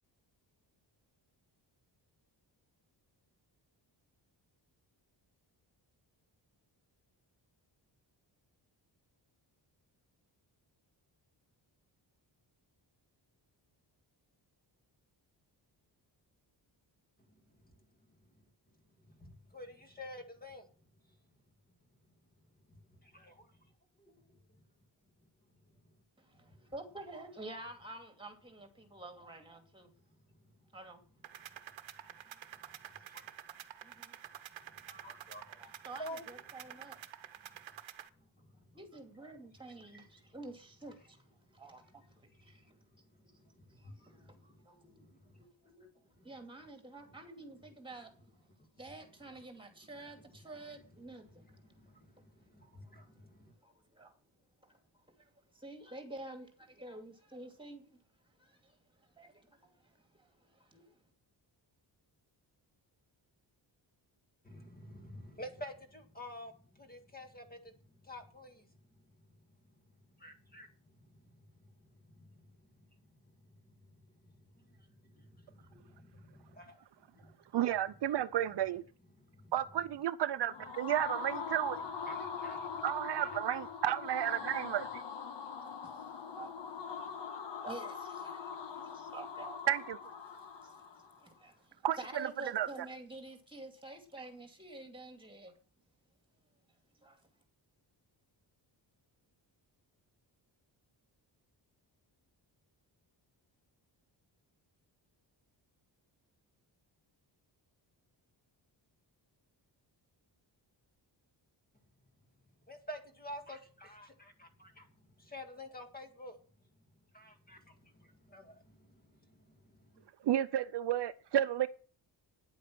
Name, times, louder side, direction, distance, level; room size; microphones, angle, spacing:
voice 1, 19.0-20.7 21.0-21.4 22.7-23.7 24.0-24.6 25.7-25.9 26.5-26.6 30.3-30.5 32.0-32.2 32.6-33.4 34.7-35.7 36.0-36.3 36.6-36.7 38.2-38.7 39.9-40.1 41.5-41.6 41.9-42.0 42.3-45.5 46.2-46.3 48.9-49.4 50.0-50.3 50.7-50.8 51.6-53.5 64.4-68.8 70.2-76.8 77.1-77.5 79.1-79.5 82.0-83.4 112.7-116.4 117.1-120.1, left 1 dB, 20° left, 2.0 m, -51 dB
voice 2, 26.2-29.9 30.7-31.0 32.3-32.4 32.7-32.8 33.8-34.2 34.9-35.2 35.6-37.0 38.7-41.2 41.5-42.0 42.4-42.6 43.7-44.4 44.6-44.9 45.4-45.9 46.2-48.1 48.8-51.6 52.4-52.5 52.8-53.1 53.6-54.1 54.6-58.0 58.4-61.0 85.6-87.2 87.6-89.7 90.2-95.5 97.0-97.3, right 2 dB, 10° right, 2.5 m, -50 dB
sound 1, 31.2-38.1, right 10 dB, 85° right, 1.1 m, -50 dB
voice 3, 77.5-78.8 79.5-81.8 82.8-84.9 89.7-90.0 91.8-92.3 92.5-92.7 120.2-121.7, right 11 dB, 65° right, 0.6 m, -32 dB
Singing Ghosts I, 80.4-91.2, left 6 dB, 70° left, 1.6 m, -42 dB
10.0 x 8.4 x 6.1 m
wide cardioid pair, 165°, 45 cm